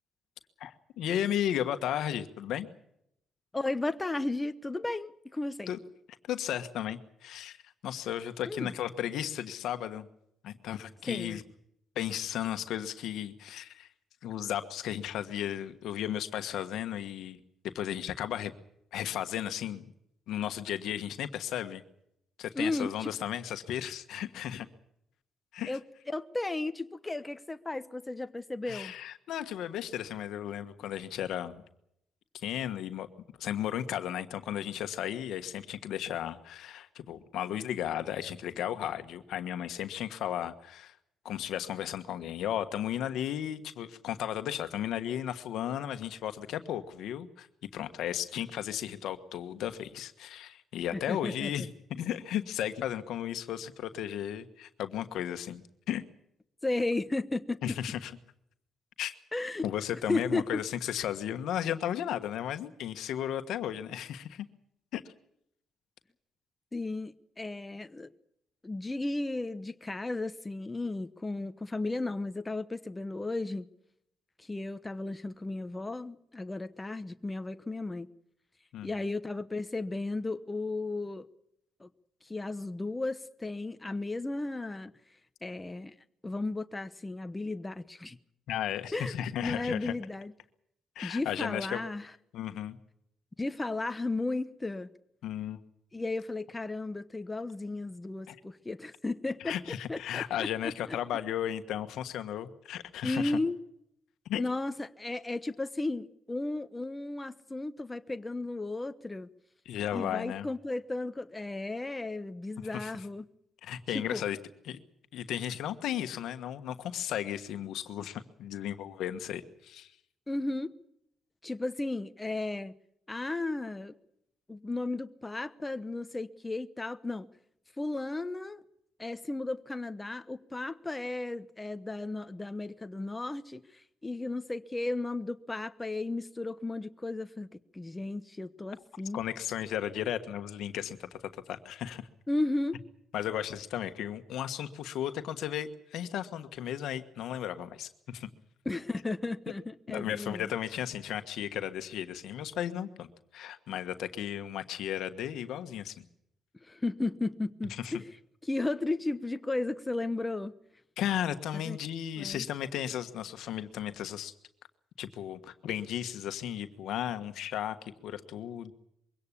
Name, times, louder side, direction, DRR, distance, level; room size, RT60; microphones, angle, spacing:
voice 1, 0.6-2.7 5.7-5.8 6.3-7.6 7.8-10.1 10.4-11.4 11.9-13.9 14.2-17.4 17.7-18.5 18.9-19.8 20.3-21.8 22.4-24.7 25.5-25.8 28.7-31.6 32.4-33.1 33.4-40.9 41.2-47.5 47.7-56.0 57.6-58.1 59.0-59.1 59.6-64.5 64.9-65.1 78.7-78.9 88.5-89.9 90.9-91.8 92.3-92.8 95.2-95.6 98.3-98.4 99.4-103.4 104.2-104.4 109.6-110.5 112.6-112.9 113.6-114.4 114.6-114.8 115.1-119.9 139.1-141.2 141.5-142.1 143.1-148.3 149.9-153.1 153.3-156.0 157.7-157.9 161.0-164.3 165.0-168.7, left 10 dB, 80° left, 9 dB, 1.3 m, -35 dB
voice 2, 3.5-5.7 8.5-8.7 11.0-11.4 22.5-23.1 25.7-28.9 50.9-51.5 56.6-57.6 59.3-59.6 60.1-60.6 66.7-68.1 68.6-73.7 74.4-78.1 78.8-81.3 81.8-81.9 82.2-84.9 85.4-85.9 86.2-88.2 88.9-90.3 91.0-92.1 93.4-94.9 95.9-101.0 103.0-103.6 104.4-109.3 109.9-113.2 113.9-114.2 120.3-120.7 121.4-122.8 123.1-123.9 124.5-127.3 127.8-128.6 129.0-139.2 142.3-142.8 148.6-150.5 156.6-158.1 158.4-160.5 161.5-161.8 162.2-162.5, left 2 dB, 15° left, 10 dB, 0.9 m, -34 dB
23.0 x 17.0 x 8.4 m, 0.76 s
cardioid pair, 90°, 0 cm